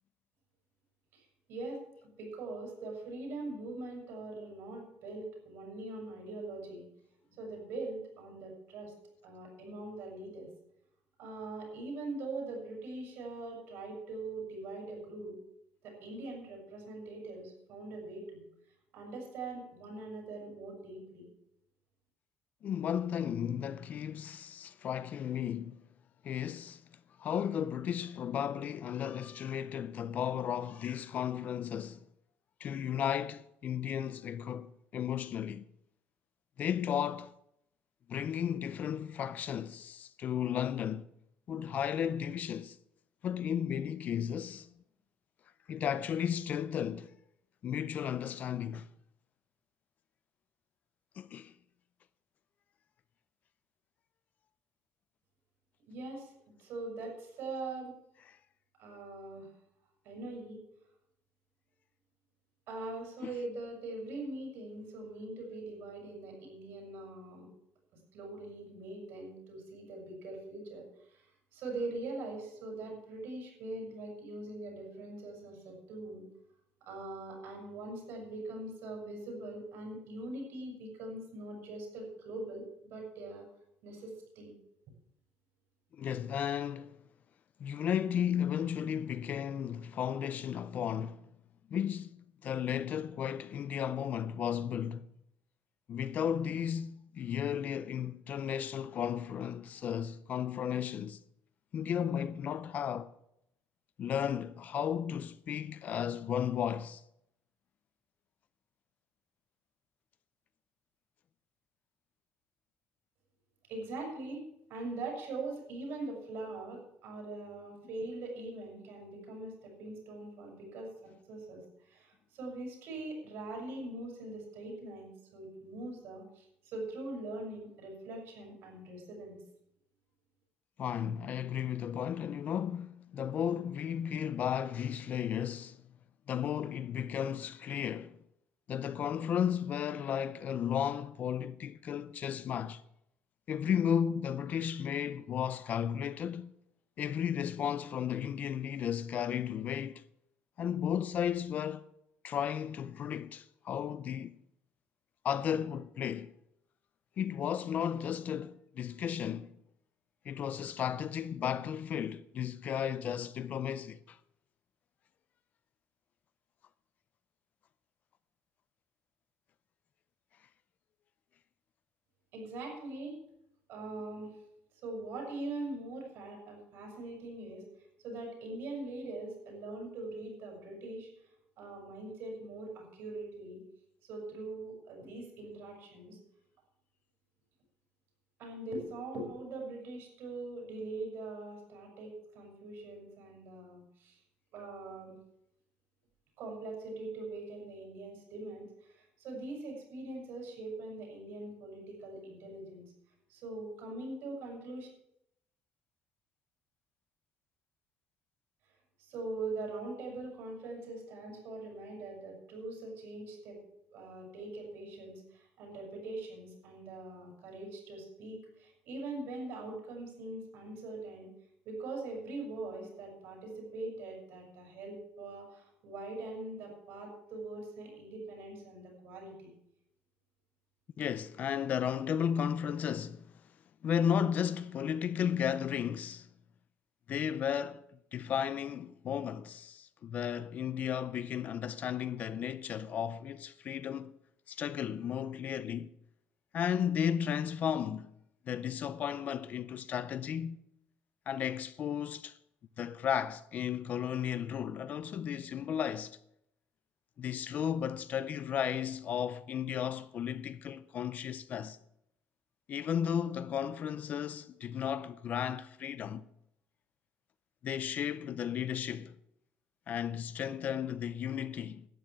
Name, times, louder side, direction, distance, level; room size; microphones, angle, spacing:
voice 1, 1.1-1.8 2.2-6.9 7.3-8.9 9.2-10.5 11.2-15.4 15.8-18.4 18.9-21.3 55.9-56.3 56.6-57.9 58.8-59.5 60.0-60.6 62.7-67.5 68.1-71.2 71.5-76.2 76.8-83.5 83.8-84.5 113.7-114.4 114.7-120.9 121.3-121.6 121.9-129.4 172.3-173.2 173.7-174.3 174.8-177.6 178.0-181.1 181.6-183.6 184.0-186.2 188.4-194.2 194.5-195.1 196.4-202.8 203.3-204.9 209.0-213.6 213.9-221.3 221.6-229.5, right 2 dB, 65° right, 6.2 m, -42 dB
voice 2, 22.6-25.9 26.2-26.8 27.2-32.0 32.6-35.7 36.6-37.3 38.1-41.1 41.5-42.8 43.2-44.7 45.7-47.1 47.6-48.9 51.2-51.5 58.3-58.4 63.2-63.3 86.0-87.0 87.6-91.3 91.7-95.1 95.9-101.2 101.7-103.1 104.0-107.0 130.8-135.9 136.3-138.2 138.7-142.8 143.5-146.5 147.0-150.0 150.6-151.8 152.2-154.4 155.2-156.3 157.2-159.6 160.3-164.2 231.0-233.3 233.8-236.3 237.1-237.8 238.1-244.1 244.5-245.9 246.5-248.1 248.5-250.6 251.3-252.4 252.8-256.2 257.2-261.8 262.7-266.2 267.6-269.2 269.9-271.9, left 9 dB, 40° left, 0.4 m, -34 dB
12.5 x 9.2 x 7.4 m
cardioid pair, 175°, 4 cm